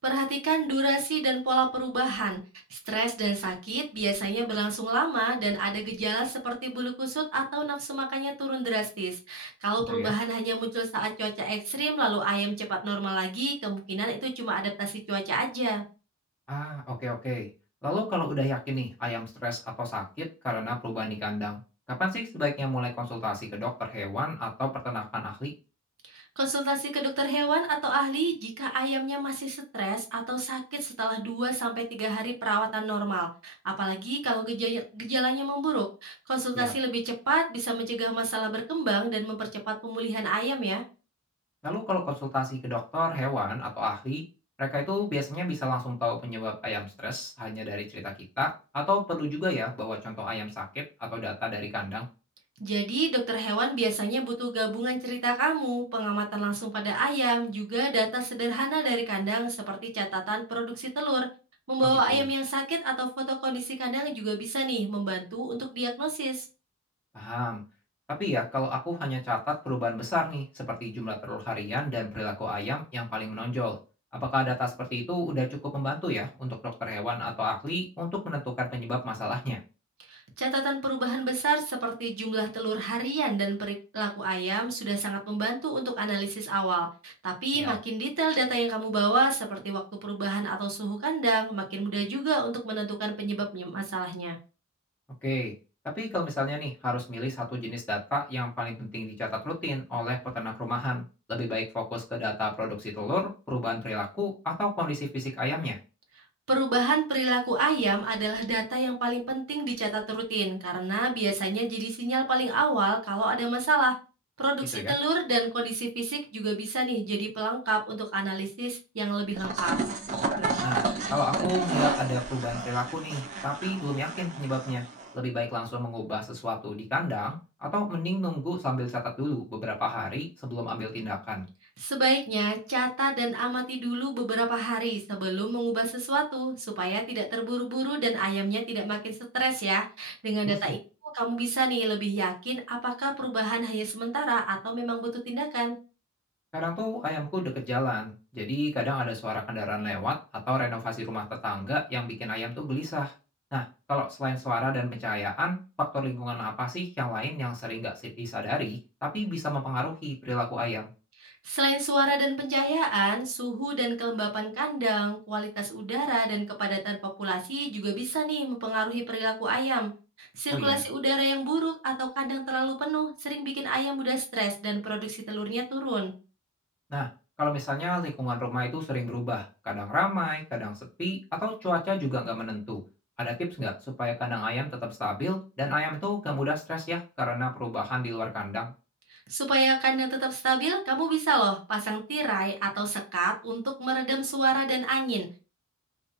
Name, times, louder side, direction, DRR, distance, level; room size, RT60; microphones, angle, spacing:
voice 1, 0.0-2.4 2.7-15.8 26.1-40.8 52.6-61.3 61.7-66.4 80.1-94.4 106.5-113.9 114.4-119.8 131.8-140.8 141.1-145.8 161.2-169.9 170.2-176.1 189.1-195.4, right 2 dB, 70° right, 2 dB, 0.8 m, -28 dB
voice 2, 16.5-17.5 17.8-21.6 21.9-25.5 36.5-36.7 41.6-44.2 44.6-52.1 62.1-62.2 67.1-67.6 68.1-73.8 74.1-79.6 87.5-87.8 95.2-95.5 95.9-101.0 101.3-105.8 114.7-114.9 120.6-124.8 125.1-131.5 140.4-140.7 146.5-150.2 150.5-153.1 153.5-160.9 170.5-170.8 176.9-177.1 177.4-182.8 183.2-183.7 184.0-188.7, left 1 dB, 10° left, -5 dB, 0.7 m, -31 dB
sound 1, 119.3-125.1, right 3 dB, 35° right, 0.4 m, -31 dB
2.5 x 2.2 x 2.7 m, 0.31 s
head